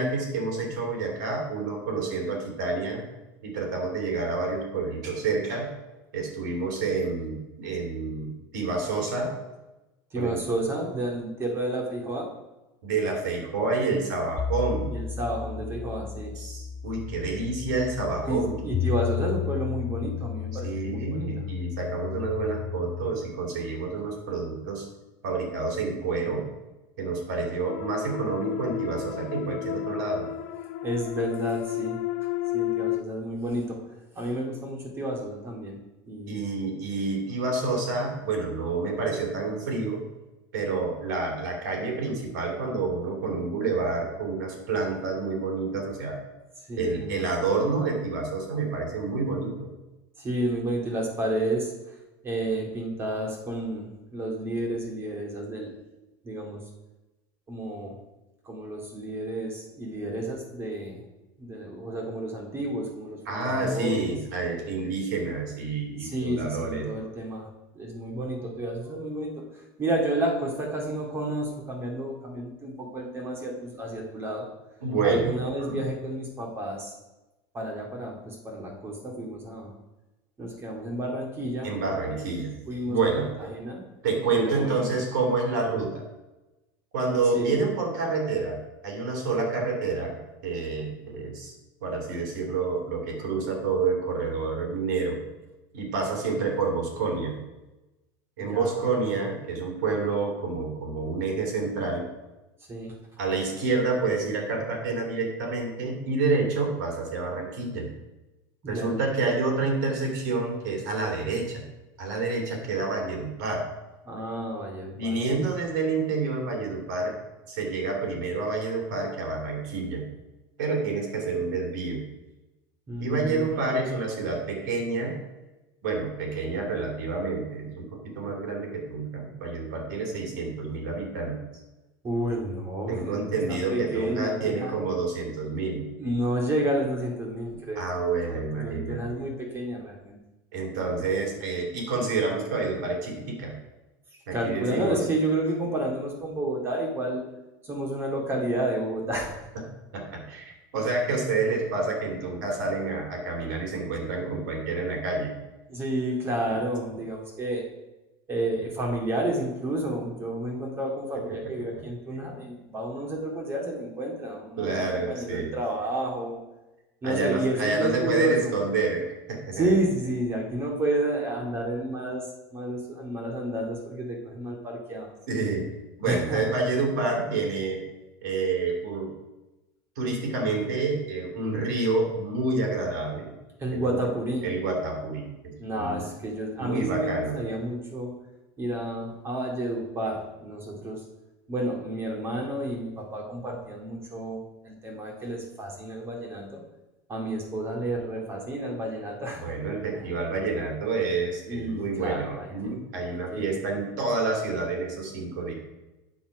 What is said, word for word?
viajes que hemos hecho a Boyacá, uno conociendo Aquitania y tratamos de llegar a varios pueblitos cerca. Estuvimos en, en Tibasosa. Tibasosa, de la tierra de la Feijoa. De la Feijoa y el Sabajón. Y el Sabajón de Feijoa, sí. Uy, qué delicia el Sabajón. Y, y Tibasosa es un pueblo muy bonito, a mí me parece sí, muy bonito. Y, y sacamos unas buenas fotos y conseguimos unos productos fabricados en cuero que nos pareció más económico en Tibasosa que en cualquier otro lado. Es verdad, sí. Sí, Tibasosa es muy bonito. A mí me gusta mucho Tibasosa también. Y, y, y Tibasosa, bueno, no me pareció tan frío, pero la, la calle principal, cuando uno con un bulevar con unas plantas muy bonitas, o sea, sí. el, el adorno de Tibasosa me parece muy bonito. Sí, muy bonito. Y las paredes eh, pintadas con los líderes y lideresas del, digamos, como, como los líderes y lideresas de, de, o sea, como los antiguos, como los ah, sí, indígenas y sí, fundadores. Sí, sí, todo el tema es muy bonito, Tibasosa es muy bonito. Mira, yo de la costa casi no conozco, cambiando, cambiando un poco el tema hacia tu, hacia tu lado. Bueno. Una vez viajé con mis papás para allá, para, pues, para la costa, fuimos a, nos quedamos en Barranquilla. En Barranquilla. Fuimos bueno, a Cartagena. Te cuento entonces cómo es la ruta. Cuando sí. vienen por carretera, hay una sola carretera que es, por así decirlo, lo que cruza todo el corredor minero y pasa siempre por Bosconia. En Bosconia, que es un pueblo como, como un eje central, sí. a la izquierda puedes ir a Cartagena directamente y derecho vas hacia Barranquilla. Resulta que hay otra intersección que es a la derecha. A la derecha queda Valledupar. Ah, Valledupar. Viniendo desde el interior, Valledupar, se llega primero a Valledupar que a Barranquilla, pero tienes que hacer un desvío. Mm. Y Valledupar es una ciudad pequeña, bueno, pequeña relativamente, es un poquito más grande que Tunja. Valledupar tiene seiscientos mil habitantes. Uy, no. Tengo entendido que Tunja tiene como doscientos mil. No llega a los doscientos mil, creo. Ah, bueno, imagínate. Es muy pequeña realmente. Entonces, eh, y consideramos que Valledupar es chiquitica. Claro, bueno, es que yo creo que comparándonos con Bogotá, igual somos una localidad de Bogotá. O sea que a ustedes les pasa que en Tunja salen a, a caminar y se encuentran con cualquiera en la calle. Sí, claro, digamos que eh, familiares incluso. Yo me he encontrado con familia que vive aquí en Tunja y va uno a un centro comercial, se lo encuentra. Uno claro, sí. El trabajo. No allá, sé, no, allá no se pueden esconder. Sí, sí, sí, aquí no puedes andar en malas, malas, en malas andanzas porque te cogen mal parqueado. Sí, bueno, Valledupar tiene eh, un, turísticamente eh, un río muy agradable. El Guatapurí. El Guatapurí. No, es que yo, a mí me gustaría mucho ir a, a Valledupar. Nosotros, bueno, mi hermano y mi papá compartían mucho el tema de que les fascina el vallenato. A mi esposa le fascina el vallenato. Bueno, el Festival Vallenato es, es muy claro, bueno. Hay una fiesta en toda la ciudad en esos cinco días.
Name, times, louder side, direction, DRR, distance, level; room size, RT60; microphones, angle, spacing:
voice 1, 0.0-3.0 3.4-5.7 6.1-9.3 10.1-10.4 12.8-14.9 16.4-18.6 20.6-24.9 25.2-26.4 27.0-30.3 36.3-40.0 40.5-46.2 46.8-49.7 63.3-66.9 74.8-75.8 81.6-82.6 82.9-83.3 84.0-86.0 86.9-88.6 88.8-90.2 90.4-91.5 91.8-95.2 95.7-97.4 98.4-102.1 103.2-107.9 108.7-111.6 112.0-113.6 115.0-117.1 117.5-120.1 120.6-122.0 123.0-125.2 125.8-131.4 132.9-135.9 137.8-139.0 140.5-143.5 144.3-145.0 149.5-149.6 149.9-155.4 164.6-165.5 167.0-169.7 175.3-175.7 176.0-177.8 178.2-179.1 180.0-183.3 183.7-184.0 184.4-186.1 186.6-187.4 199.4-205.5, right 4 dB, 90° right, 1 dB, 2.9 m, -28 dB
voice 2, 10.1-12.3 14.9-16.3 18.2-21.1 30.8-32.0 32.5-33.8 34.2-35.8 36.1-36.4 46.7-47.4 50.2-51.7 52.2-55.8 56.2-56.6 57.5-58.0 58.5-61.0 61.4-64.2 66.0-67.5 67.7-69.5 69.8-74.5 75.0-76.9 77.5-79.8 80.4-81.7 82.0-82.2 82.7-83.1 83.4-83.9 84.3-85.0 87.3-87.6 98.4-98.9 102.7-103.0 108.6-109.0 114.1-115.5 122.9-123.5 132.0-134.7 136.0-137.8 138.2-140.2 144.1-147.3 147.6-149.5 155.7-157.7 158.3-166.4 167.0-168.5 169.5-172.3 172.5-175.1 176.1-176.5 183.6-184.5 185.6-188.1 188.6-191.0 191.5-196.6 197.1-199.5 201.5-202.7 203.1-203.6, right 1 dB, 25° right, 1 dB, 2.2 m, -31 dB
sound 1, 14.4-23.1, left 8 dB, 20° left, 0.5 m, -33 dB
sound 2, 27.7-33.0, left 15 dB, 70° left, 0.6 m, -31 dB
8.6 x 7.2 x 4.9 m, 1.0 s
supercardioid pair, 135°, 10 cm